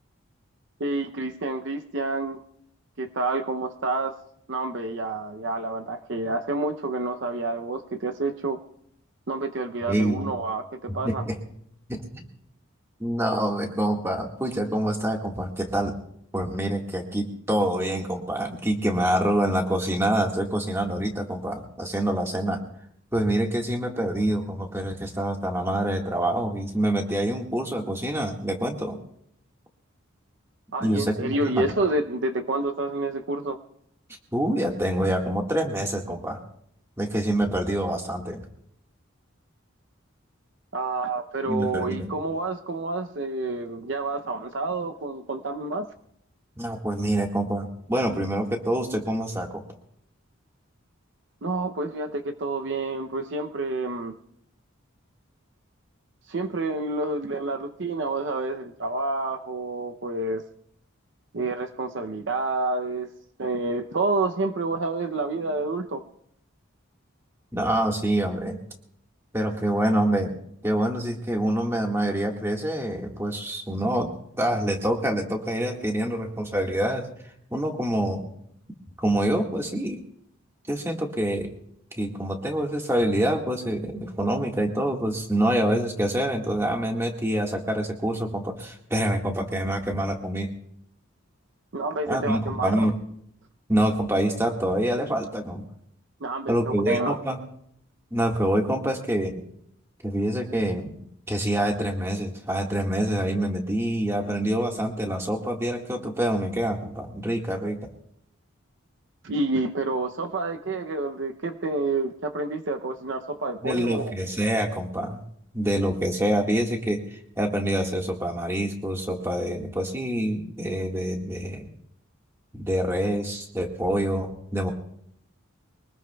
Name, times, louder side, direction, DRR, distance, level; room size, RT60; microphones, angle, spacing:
voice 1, 0.8-2.4 3.0-4.1 4.5-8.6 9.3-11.2 30.7-33.6 40.7-45.9 51.4-54.1 56.3-60.4 61.3-63.1 63.4-66.0 91.7-92.9 96.2-97.1 109.2-114.1, right 2 dB, 55° right, 6 dB, 0.6 m, -28 dB
voice 2, 9.9-10.3 10.9-11.4 11.9-12.2 13.0-15.9 16.3-22.6 23.1-29.0 30.8-31.7 34.3-36.4 37.0-38.4 41.4-42.1 46.6-49.6 67.5-68.6 69.3-70.3 70.6-74.1 74.4-77.1 77.5-78.2 79.0-80.0 80.7-81.5 82.0-90.5 92.1-92.9 93.7-95.6 96.5-97.4 98.1-99.4 100.0-100.9 101.3-107.9 113.6-115.2 115.5-121.7 122.5-124.7, right 1 dB, 10° right, 1 dB, 1.7 m, -26 dB
23.5 x 19.5 x 2.3 m, 0.71 s
head